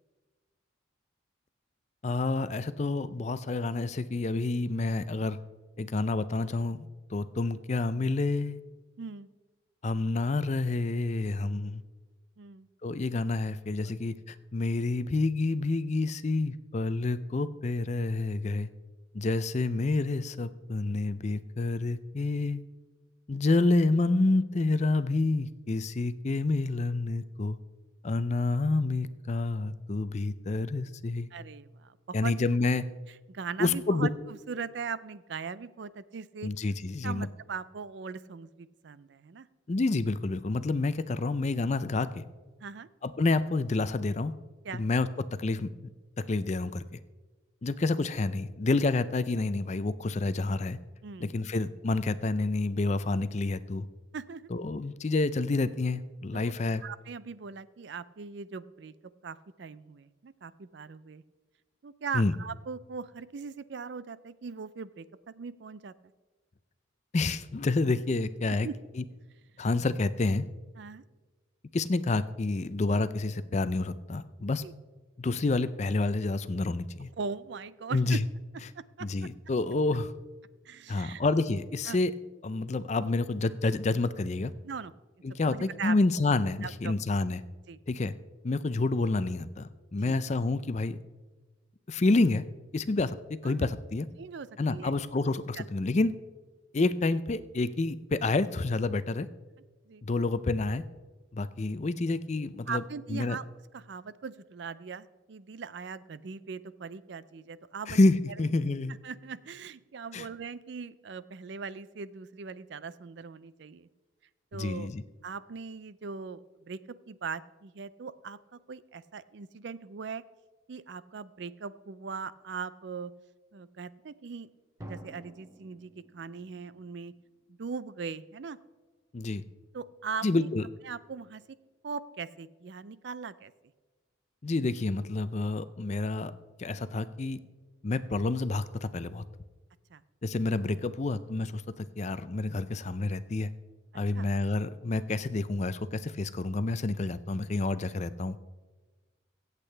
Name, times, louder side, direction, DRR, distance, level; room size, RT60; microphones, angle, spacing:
voice 1, 2.0-5.4 5.8-8.6 9.8-11.8 12.8-18.7 19.1-22.6 23.3-27.6 28.0-31.3 32.1-32.8 33.6-34.1 36.4-37.3 39.7-42.2 43.0-44.3 44.7-45.7 46.2-46.8 47.6-50.8 51.2-53.9 54.5-56.8 62.1-62.3 67.1-68.7 69.0-69.1 69.6-70.5 71.7-74.6 75.2-77.1 77.9-78.2 79.0-80.1 80.9-82.1 82.4-84.5 85.2-87.4 87.9-88.1 88.4-91.0 91.9-92.4 92.7-93.2 93.4-94.1 94.6-96.1 96.7-99.3 100.0-100.8 101.3-102.8 103.1-103.4 107.9-108.9 110.1-110.3 114.5-115.0 129.1-129.4 130.2-130.7 134.4-136.3 136.6-137.4 137.8-139.2 140.2-143.5 143.9-148.4, left 3 dB, 35° left, 14 dB, 0.4 m, -28 dB
voice 2, 9.0-9.3 12.4-12.7 31.3-32.3 33.3-36.5 37.0-39.5 42.6-42.9 44.6-44.8 51.0-51.3 54.1-54.5 56.3-56.5 56.8-58.9 59.2-61.2 61.8-65.9 68.5-68.7 70.8-71.0 74.6-74.7 77.2-78.2 78.7-79.1 80.7-81.2 81.9-82.0 84.6-84.9 85.4-86.0 86.6-86.9 87.7-87.8 89.9-90.2 93.4-93.6 94.2-94.9 95.5-95.6 99.9-100.0 102.7-103.4 103.7-108.0 109.0-113.9 114.5-114.9 115.2-120.2 120.7-123.1 123.5-124.5 124.8-127.1 127.6-128.6 129.7-130.5 130.8-131.4 131.8-133.5 139.9-140.0 144.1-144.3, right 5 dB, 60° right, 16 dB, 0.4 m, -40 dB
Drum, 124.8-127.5, equal, 15° right, 1.1 m, -49 dB
24.0 x 8.3 x 3.3 m, 1.3 s
head